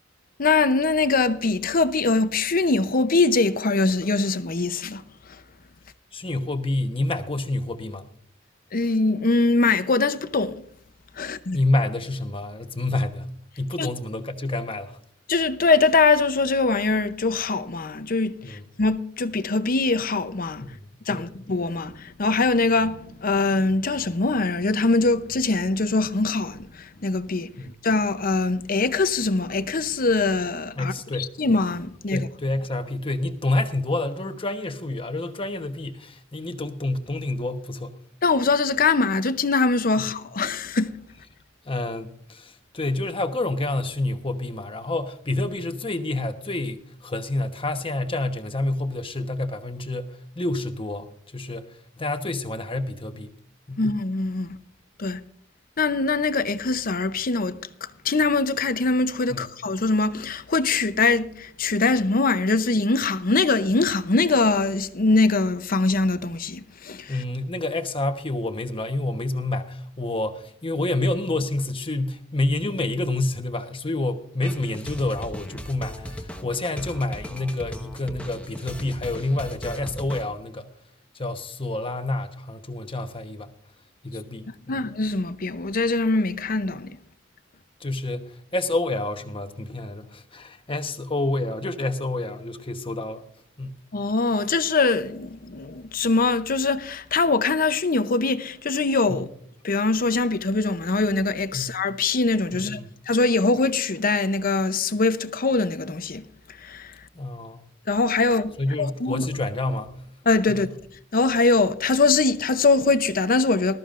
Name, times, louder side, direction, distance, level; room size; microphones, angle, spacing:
voice 1, 0.4-5.0 8.7-10.6 11.2-11.6 13.8-13.9 15.3-20.7 21.1-27.5 27.8-32.3 38.2-40.9 53.8-54.6 55.0-55.2 55.8-67.2 84.7-87.0 93.9-99.3 99.6-102.8 103.1-106.2 106.6-106.9 107.9-109.3 110.3-110.7 111.1-113.8, left 3 dB, 45° left, 0.7 m, -22 dB
voice 2, 6.1-8.0 11.5-13.3 13.6-15.0 18.4-18.6 20.6-20.7 21.1-21.3 27.6-27.7 30.8-31.3 32.1-38.0 40.0-40.1 41.7-50.1 50.4-51.6 52.0-53.3 53.7-53.8 59.3-59.5 67.1-80.7 81.1-83.5 84.0-84.8 87.8-93.2 93.6-93.8 99.1-99.2 101.5-101.7 102.5-102.9 107.1-107.6 108.6-109.9 110.5-110.6, left 2 dB, 30° left, 1.1 m, -28 dB
sound 1, 74.4-80.2, equal, 5° left, 1.1 m, -37 dB
20.0 x 13.5 x 2.5 m
head